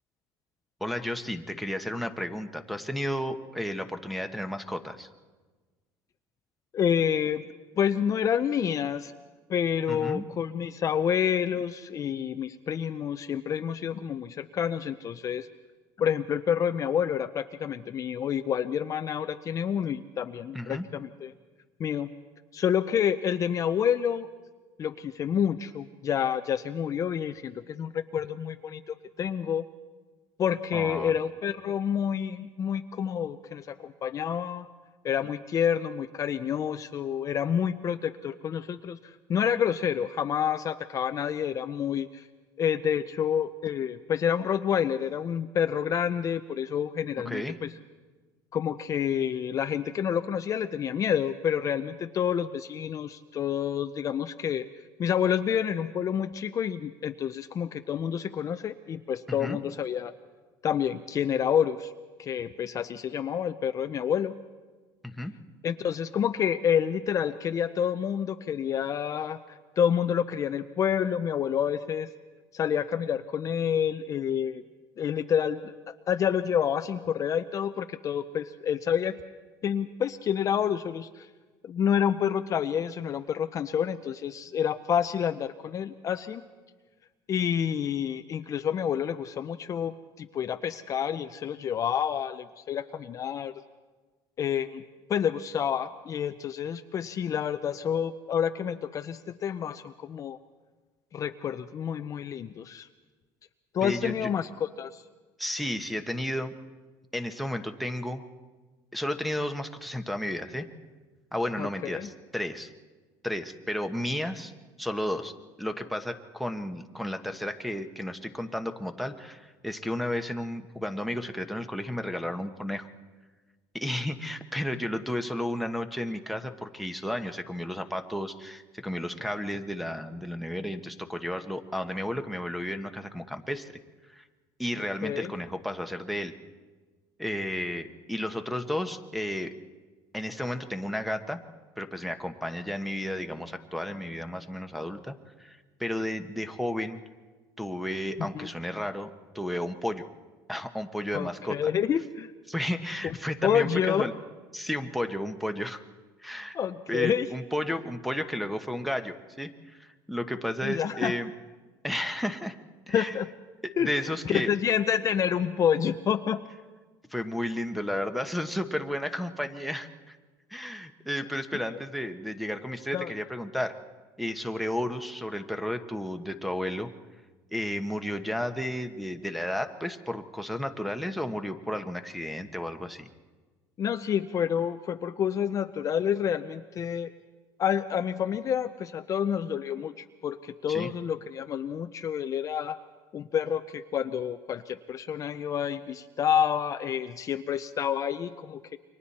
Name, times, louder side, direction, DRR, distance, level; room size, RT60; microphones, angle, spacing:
voice 1, 0.8-5.1 9.9-10.2 20.5-20.9 30.7-31.1 47.2-47.6 59.3-59.6 65.0-65.3 103.8-104.3 105.4-106.5 107.1-108.2 108.9-110.7 111.3-112.7 113.2-114.5 114.8-115.3 115.6-122.9 123.7-133.7 134.1-134.2 134.6-136.3 137.2-139.5 140.1-141.4 141.8-147.0 147.6-150.1 150.5-151.6 152.5-154.1 154.5-155.8 156.2-156.6 156.9-161.3 161.8-162.6 162.9-163.1 163.8-164.5 167.1-170.2 170.5-173.7 174.2-176.9 177.5-183.1 190.7-190.9, left 1 dB, ahead, 5 dB, 1.1 m, -33 dB
voice 2, 6.7-7.5 7.8-9.1 9.5-15.5 16.0-21.3 21.8-22.1 22.5-24.3 24.8-29.6 30.4-34.7 35.0-42.3 42.6-47.7 48.5-54.6 55.0-60.1 60.6-61.9 62.2-64.4 65.6-72.1 72.5-74.6 75.0-79.2 79.6-81.3 81.6-86.4 87.3-93.5 94.4-94.8 95.1-100.4 101.1-102.9 103.7-105.0 111.6-112.1 135.0-135.3 148.3-148.5 151.1-152.3 153.4-154.1 156.5-157.3 160.6-161.1 162.9-163.3 163.8-166.4 171.7-171.8 172.9-173.1 183.8-187.1 187.6-192.8 193.1-198.8, left 8 dB, 35° left, 9 dB, 0.6 m, -28 dB
29.5 x 24.0 x 4.3 m, 1.3 s
cardioid pair, 130°, 9 cm